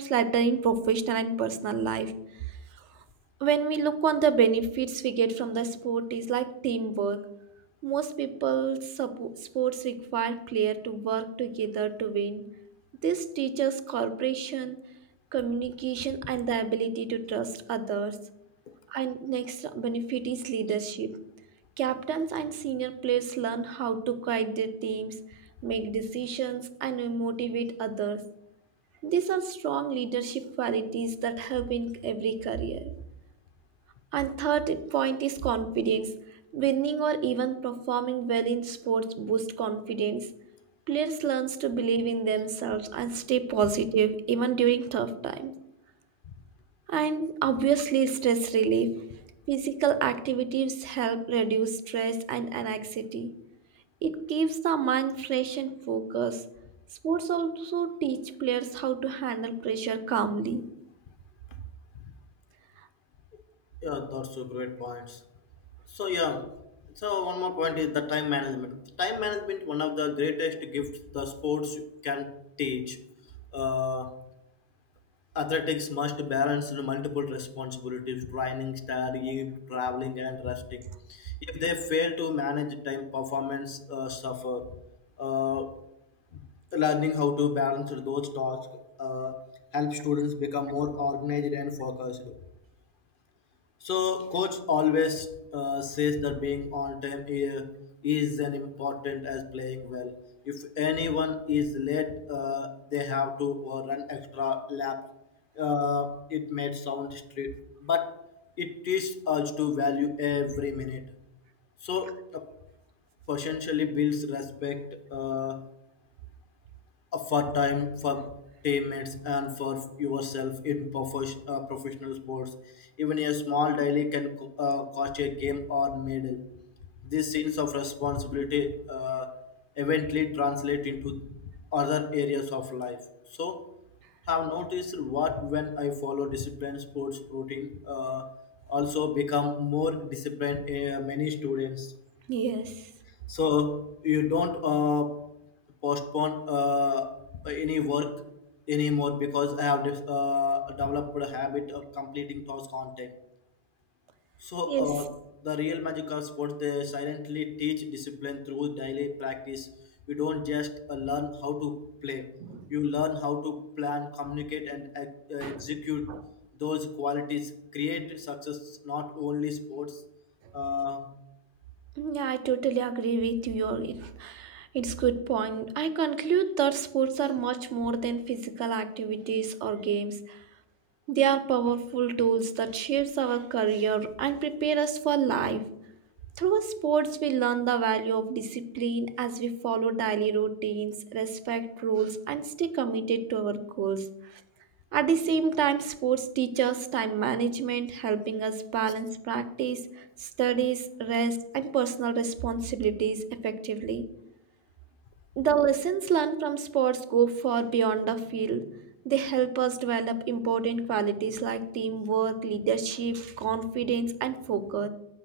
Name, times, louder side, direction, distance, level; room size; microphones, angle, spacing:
voice 1, 0.0-2.1 3.4-7.2 7.8-12.4 13.0-14.8 15.3-18.2 18.9-21.2 21.8-25.1 25.6-28.2 29.0-32.9 34.1-36.1 36.5-40.3 40.9-45.5 46.9-49.0 49.5-53.3 54.0-56.4 57.0-60.6 142.3-142.8 154.7-154.9 162.4-162.6 165.4-165.6 166.1-166.2 172.0-180.4 181.1-185.6 186.4-194.4 194.9-204.1 205.4-208.7 209.0-214.9, right 7 dB, 90° right, 1.0 m, -28 dB
voice 2, 63.8-65.2 65.9-66.6 67.0-73.0 73.5-74.2 75.3-84.8 85.2-85.8 86.3-86.4 86.7-89.4 89.7-92.4 93.8-100.2 100.4-105.1 105.6-108.2 108.6-111.1 111.8-112.5 113.3-115.7 117.1-126.5 127.0-129.4 129.8-133.7 134.3-138.4 138.7-141.9 143.3-145.3 145.8-148.2 148.7-153.1 154.4-155.2 155.4-159.7 160.1-162.3 162.7-166.1 166.6-170.0 170.5-171.2, left 6 dB, 55° left, 0.8 m, -30 dB
8.0 x 5.4 x 5.8 m
omnidirectional pair, 1.1 m